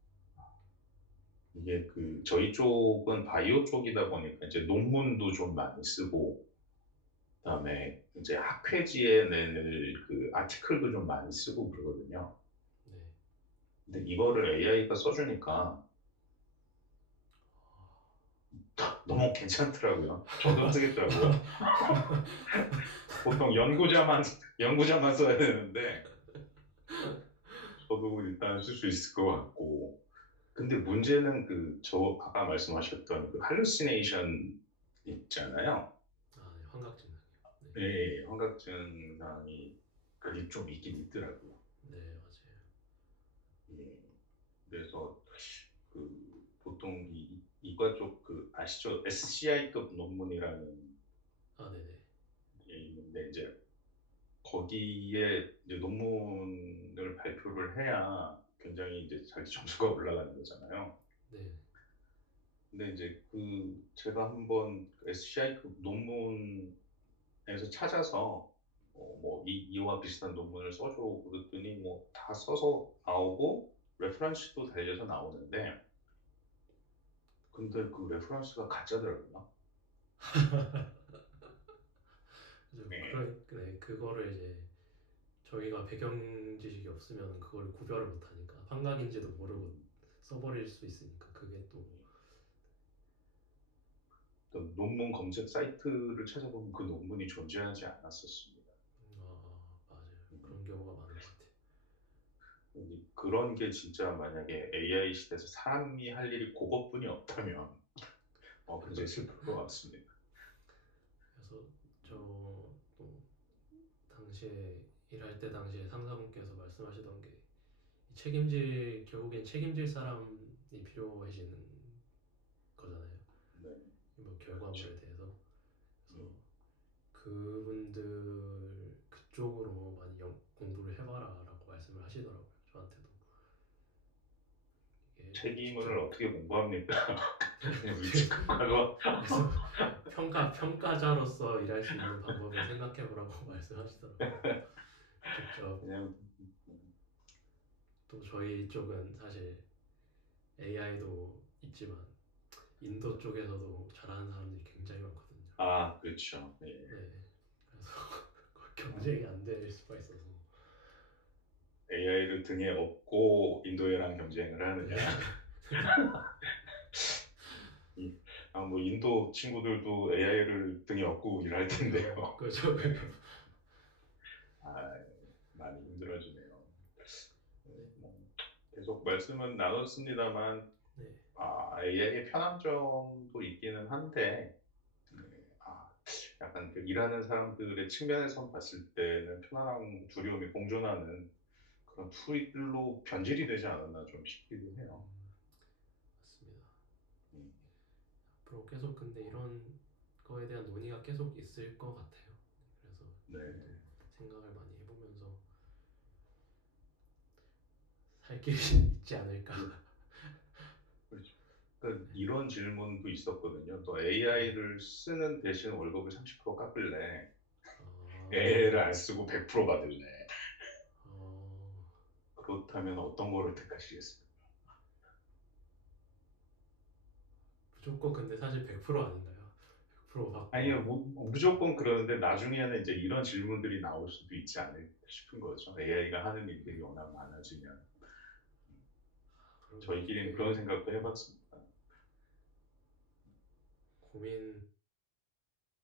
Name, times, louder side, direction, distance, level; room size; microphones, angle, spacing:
voice 1, 1.5-6.3 7.4-12.3 13.9-15.8 18.8-21.3 21.6-22.0 22.5-22.6 23.4-26.0 27.9-29.9 30.6-34.5 35.0-35.8 37.7-39.7 40.2-41.3 43.7-44.0 44.7-45.6 45.9-46.2 46.8-47.4 47.6-50.9 52.7-53.5 54.4-58.3 58.6-60.9 62.7-65.5 65.8-66.7 67.5-68.4 68.9-73.6 74.0-75.7 77.5-79.4 82.9-83.1 94.5-98.4 100.3-100.5 101.2-101.3 102.7-107.7 108.0-108.1 108.4-109.1 109.5-109.8 110.4-110.5 112.1-112.2 123.6-123.8 124.7-124.8 126.1-126.3 135.3-138.1 138.6-139.4 139.7-139.9 140.3-140.4 141.8-142.1 142.5-142.6 144.2-144.6 145.2-145.6 145.8-146.1 146.7-146.8 155.6-156.9 159.0-159.1 161.9-165.3 165.7-167.2 168.0-172.3 174.2-175.1 175.5-176.6 177.0-177.2 177.8-178.1 178.8-180.6 181.4-184.5 185.1-185.2 185.6-186.3 186.5-191.2 192.0-195.0 197.3-197.5 203.3-203.6 211.1-211.2 211.8-217.2 217.6-217.7 218.1-220.8 222.5-224.1 230.5-237.7 238.0-238.3 239.9-241.2 241.5-241.6, left 1 dB, 50° left, 1.1 m, -35 dB
voice 2, 17.6-18.0 20.3-23.9 26.0-26.5 26.9-27.9 36.3-37.2 37.6-37.7 39.6-39.7 41.8-42.6 51.6-52.0 61.3-61.6 80.2-81.5 82.1-84.6 85.4-89.7 90.2-92.4 99.0-99.6 99.9-100.2 100.4-101.3 108.8-109.6 111.4-111.7 112.0-113.2 113.7-113.8 114.1-114.8 115.1-117.4 118.1-121.8 122.8-123.2 124.2-125.3 126.2-126.3 127.1-132.4 132.7-133.0 135.2-135.4 135.8-136.0 137.6-138.5 139.2-144.2 144.9-145.8 148.1-149.6 150.6-152.0 152.5-155.4 156.9-157.2 157.7-158.3 158.5-161.1 164.8-165.9 167.4-167.8 171.8-173.9 177.8-177.9 181.0-181.2 194.8-194.9 196.2-196.6 198.5-199.8 200.3-202.3 202.8-203.1 203.4-203.8 204.2-205.3 208.2-209.8 210.1-210.7 212.0-212.2 214.3-214.5 217.8-218.8 221.0-221.8 227.8-229.8 230.1-230.9 231.4-231.5 232.9-233.0 236.6-236.8 239.4-239.9 240.2-240.6 244.0-244.6, right 3 dB, 80° right, 1.3 m, -40 dB
3.2 x 2.0 x 2.5 m
omnidirectional pair, 1.2 m